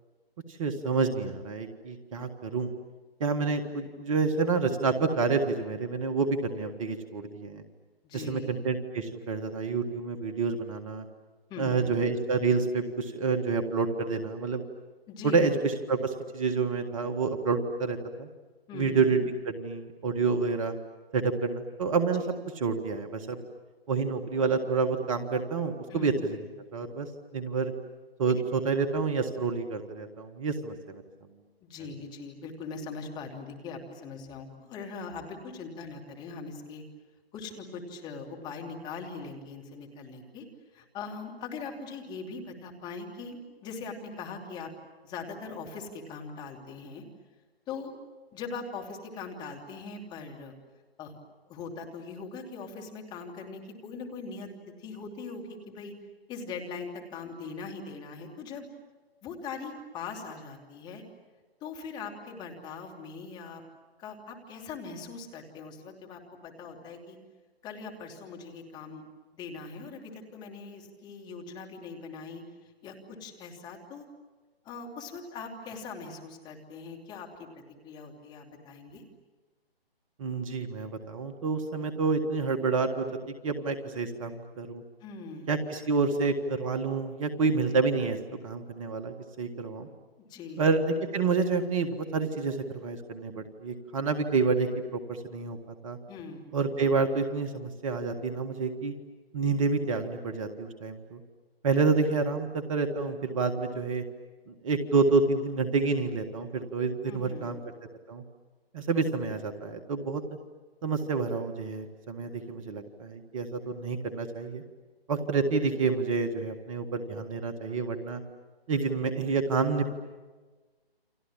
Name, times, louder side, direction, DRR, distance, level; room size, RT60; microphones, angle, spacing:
voice 1, 0.5-2.7 3.2-7.6 8.1-11.1 11.6-14.6 15.2-18.3 18.7-20.7 21.1-22.3 22.5-23.4 23.9-27.7 28.2-31.0 80.2-84.8 85.5-88.2 88.4-89.9 90.6-92.6 92.8-95.6 95.8-96.0 96.5-98.9 99.3-101.2 101.6-104.0 104.5-107.6 108.1-108.2 108.7-110.2 110.8-114.6 115.1-118.2 118.7-119.9, right 4 dB, 30° right, 7 dB, 1.8 m, -28 dB
voice 2, 8.0-8.7 11.5-12.0 15.1-15.4 18.7-19.2 25.9-26.5 28.3-28.4 31.6-36.8 37.3-40.4 40.7-44.7 45.0-47.0 47.7-47.9 48.3-50.5 51.0-51.2 51.5-54.5 54.8-55.9 56.3-58.7 59.2-61.0 61.6-63.6 64.0-67.2 67.6-69.0 69.3-74.0 74.6-79.0 85.0-85.5 90.2-90.7 96.1-96.5 107.0-107.6, left 4 dB, 15° left, 2 dB, 2.8 m, -41 dB
29.5 x 26.5 x 7.5 m, 1.3 s
figure-of-eight pair, 140°, 31 cm